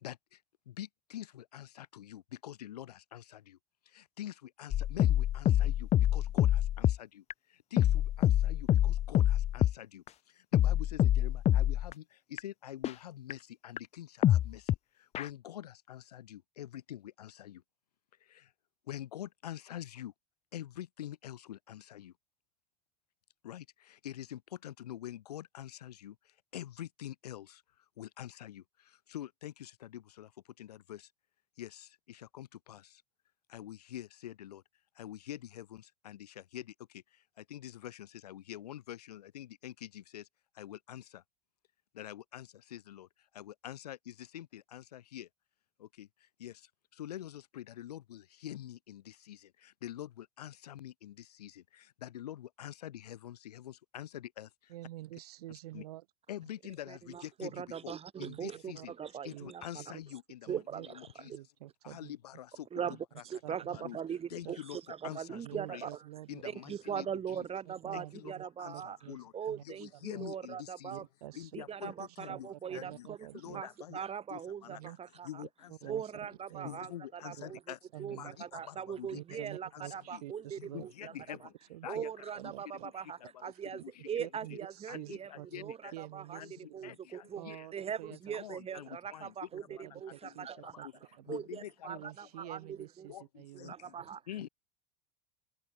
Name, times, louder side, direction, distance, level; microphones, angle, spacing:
voice 1, 0.0-3.6 3.8-17.6 18.2-18.5 18.9-20.1 20.5-22.1 23.4-27.6 28.0-30.3 30.6-31.1 31.6-33.0 33.5-34.6 34.9-40.3 40.5-41.2 41.9-45.3 45.8-54.7 55.7-55.8 56.3-58.9 59.2-61.4 61.8-63.0 63.5-64.0 64.3-64.8 65.0-65.9 66.3-67.4 67.9-68.3 68.6-69.3 69.6-71.1 71.3-73.1 73.3-75.0 75.2-75.9 76.6-77.8 78.1-79.4 79.7-80.2 80.6-81.5 81.8-82.5 82.8-84.1 84.5-84.6 84.9-85.9 86.3-87.7 88.1-90.4 90.6-90.9 91.2-92.1 93.1-93.9 94.3-94.5, left 12 dB, 75° left, 3.3 m, -46 dB
sound 1, 4.7-7.0 7.3-7.4 7.8-9.7 10.1-10.2 10.5-11.9 12.4-12.5 12.8-12.9 13.3-13.4 13.8-13.9 14.2-14.7 15.1-15.3, left 12 dB, 30° left, 0.5 m, -26 dB
voice 2, 54.7-56.0 57.5-57.6 58.2-58.9 59.3-59.5 60.5-60.9 61.2-62.1 62.8-63.0 63.2-63.9 64.4-64.5 65.4-66.4 66.9-67.0 67.6-68.4 68.7-69.2 69.5-70.3 70.9-71.5 72.3-72.4 72.7-73.6 73.9-74.0 74.3-74.4 74.7-75.0 75.7-76.7 77.3-77.4 77.9-78.4 79.1-81.1 81.7-82.0 82.3-82.9 84.2-87.0 87.3-88.4 88.8-89.0 89.5-90.9 91.2-91.4 91.9-94.1 94.4-94.5, right 16 dB, 70° right, 4.4 m, -48 dB
voice 3, 56.9-59.7 60.5-61.1 62.7-63.0 63.3-66.0 66.4-69.0 69.3-71.0 71.5-73.2 73.5-75.4 75.9-77.6 78.0-81.5 81.9-85.3 85.6-86.4 86.7-87.4 87.7-90.9 91.3-93.1 93.7-94.2, right 8 dB, 30° right, 2.0 m, -41 dB
hypercardioid pair, 80°, 20 cm